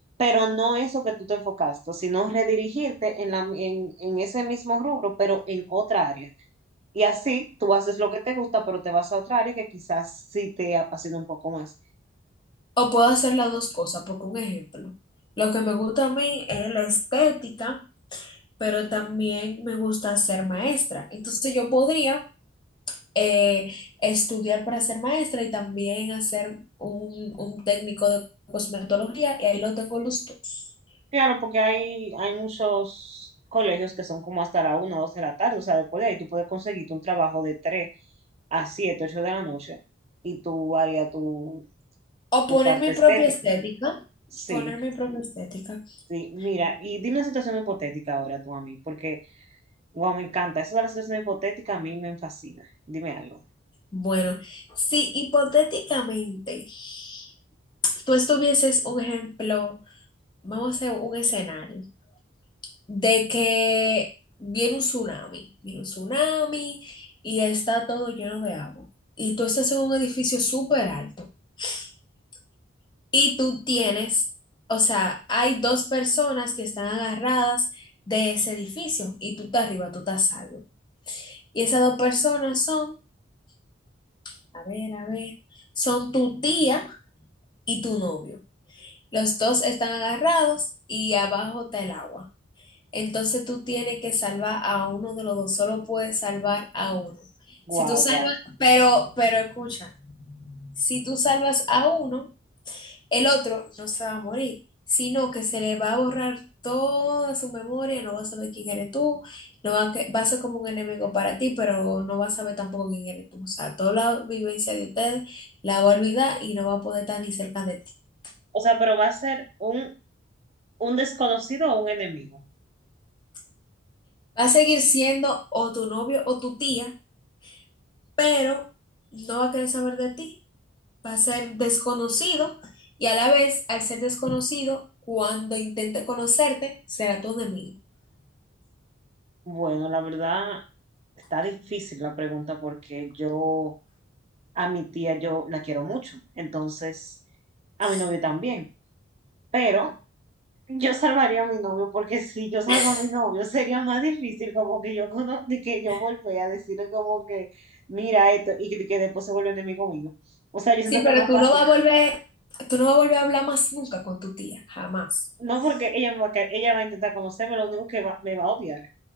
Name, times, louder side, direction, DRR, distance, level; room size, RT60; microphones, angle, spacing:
voice 1, 0.2-6.3 6.9-11.7 31.1-37.9 38.5-39.8 40.2-41.6 42.7-43.2 44.4-44.8 46.1-49.2 49.9-52.6 52.9-53.4 97.7-98.3 118.5-119.9 120.8-122.4 139.5-140.6 141.3-143.7 144.6-147.1 147.8-148.7 149.5-149.9 150.7-157.5 157.9-160.1 160.5-161.4 165.4-168.8, right 3 dB, 30° right, 4 dB, 0.5 m, -26 dB
voice 2, 12.8-14.9 15.4-17.8 18.1-22.2 22.9-28.2 28.5-30.6 42.3-44.0 44.5-45.8 53.9-57.3 57.8-59.8 60.4-61.9 62.9-64.1 64.4-68.9 69.2-71.3 71.6-71.9 73.1-74.2 74.7-80.6 81.1-83.0 84.5-85.3 85.8-87.0 87.7-88.4 88.8-92.3 92.9-97.3 97.8-99.9 100.3-102.3 102.7-104.6 104.9-117.8 124.4-126.9 127.4-127.5 128.2-128.6 129.1-130.3 131.0-132.6 133.0-137.7 152.7-153.0 155.9-156.0 160.9-162.2 162.6-165.2, left 3 dB, 25° left, 3 dB, 0.5 m, -25 dB
2.7 x 2.2 x 3.4 m, 0.29 s
head